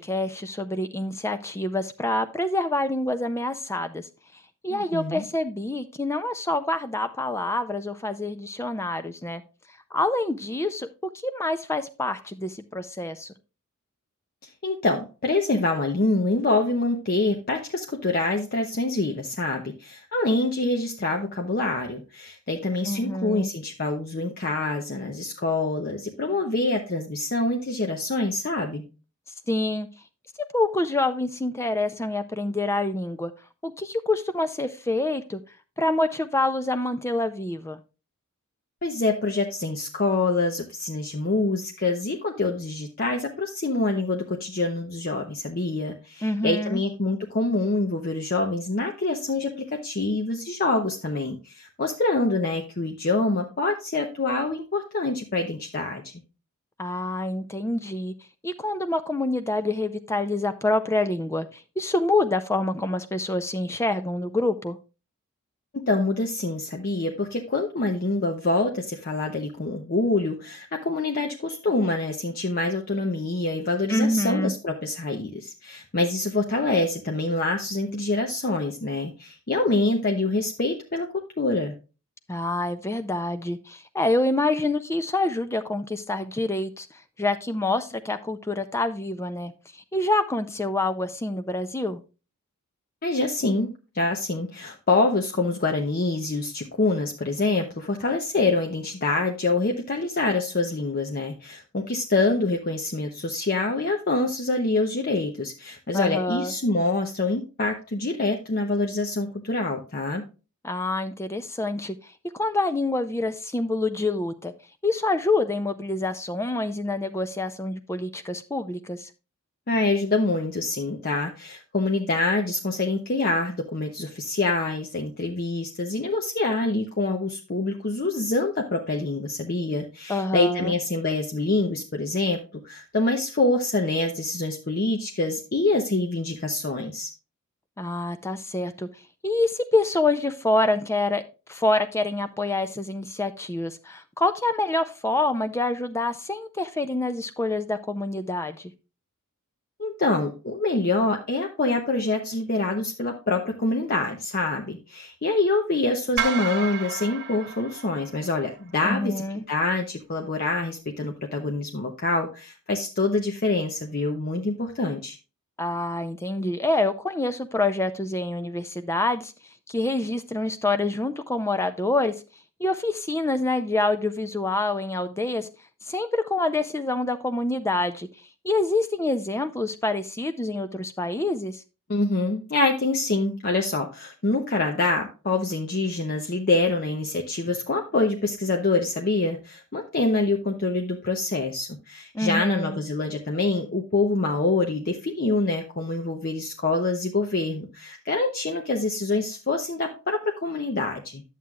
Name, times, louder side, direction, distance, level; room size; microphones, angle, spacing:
voice 1, 0.0-4.0 4.6-9.4 9.9-10.9 11.2-13.3 22.9-23.5 29.5-29.9 30.5-33.3 33.6-35.4 35.8-37.8 46.2-46.8 56.8-58.1 58.4-64.8 73.9-74.6 82.3-86.9 87.2-89.5 89.9-92.0 105.9-106.5 110.6-111.9 112.3-114.5 114.8-119.1 130.1-130.7 137.8-138.9 139.2-141.2 141.5-148.7 158.8-159.4 165.6-169.3 169.7-172.1 172.6-175.5 175.9-178.1 178.4-181.6 192.1-192.8, left 2 dB, 10° left, 0.4 m, -26 dB
voice 2, 4.7-5.2 14.6-28.8 38.8-56.1 65.8-81.7 93.0-110.2 119.7-137.1 149.8-165.2 181.9-201.2, left 2 dB, 45° left, 0.7 m, -26 dB
sound 1, 156.2-158.5, right 7 dB, 50° right, 0.7 m, -31 dB
11.0 x 7.5 x 2.3 m
head